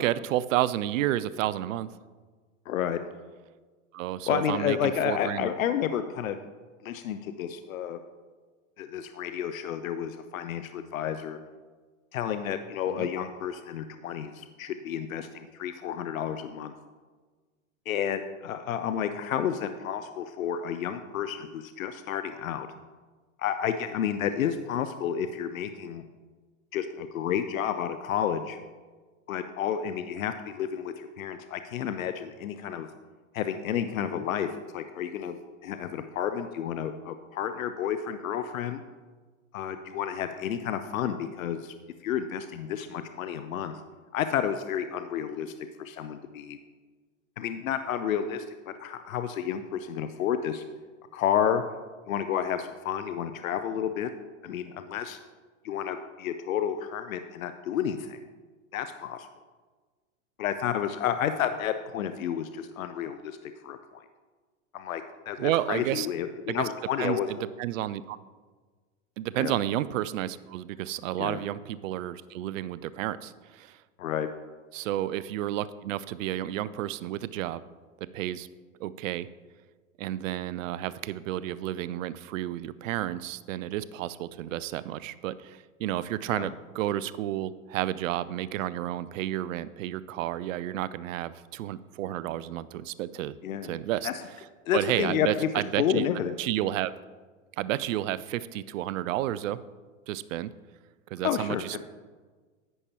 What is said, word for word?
Good, twelve thousand a year is a thousand a month. Right. Oh, so Well, I if mean, I'm uh, making like I, four I, grand I remember kind of listening to this uh, th- this radio show. There was a financial advisor telling that you know a mhm, young person in their twenties should be investing three four hundred dollars a month. And uh, uh, I'm like, how is that possible for a young person who's just starting out? I, I get, I mean, that is possible if you're making just a great job out of college, but all, I mean, you have to be living with your parents. I can't imagine any kind of having any kind of a life. It's like, are you going to have an apartment? Do you want a, a partner, boyfriend, girlfriend? Uh, do you want to have any kind of fun? Because if you're investing this much money a month, I thought it was very unrealistic for someone to be. I mean, not unrealistic, but how, how is a young person going to afford this? A car? You want to go out and have some fun? You want to travel a little bit? I mean, unless you want to be a total hermit and not do anything, that's possible. But I thought it was. I, I thought that point of view was just unrealistic for a point. I'm like, that, that's Well, I crazy. guess I When I guess was it twenty, I depends it wasn't. depends on the it depends Yeah. on the young person, I suppose, because a lot of Yeah. young people are still living with their parents. Right. So if you're lucky enough to be a young young person with a job that pays okay, and then, uh, have the capability of living rent-free with your parents, then it is possible to invest that much. But, you know, if you're trying to go to school, have a job, make it on your own, pay your rent, pay your car, yeah, you're not gonna have two hundred, four hundred dollars a month to expect to Yeah. to invest. That's But that's the hey, thing. I You have to bet pay for I bet school and you I bet everything. you you'll have I bet you you'll have fifty to one hundred dollars though to spend, because that's Oh, how much you sure.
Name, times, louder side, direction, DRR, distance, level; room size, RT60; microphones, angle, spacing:
voice 1, 0.0-1.9 3.9-5.5 12.9-13.1 65.4-66.1 66.5-66.7 67.0-68.2 69.2-73.8 74.7-77.6 78.1-78.5 78.8-79.3 80.0-93.3 93.6-94.1 94.7-96.1 96.4-96.9 97.6-99.6 100.1-100.5 101.1-101.8, right 13 dB, 75° right, 16 dB, 0.5 m, -31 dB
voice 2, 2.7-3.0 4.3-6.4 6.8-8.0 8.8-11.4 12.1-16.7 17.9-22.7 23.4-26.0 26.7-28.6 29.3-32.9 33.3-34.5 34.7-35.4 35.6-38.8 39.5-41.7 42.0-43.8 44.1-46.6 47.4-50.6 51.1-51.6 52.1-54.1 54.4-55.2 55.6-58.2 58.7-59.3 60.4-64.0 64.7-67.4 69.4-69.6 71.2-71.4 74.0-74.3 86.3-86.5 93.4-93.7 94.0-94.1 94.7-96.4 101.2-101.8, left 9 dB, 85° left, 9 dB, 0.6 m, -31 dB
11.0 x 8.2 x 2.9 m, 1.4 s
hypercardioid pair, 115°, 40 cm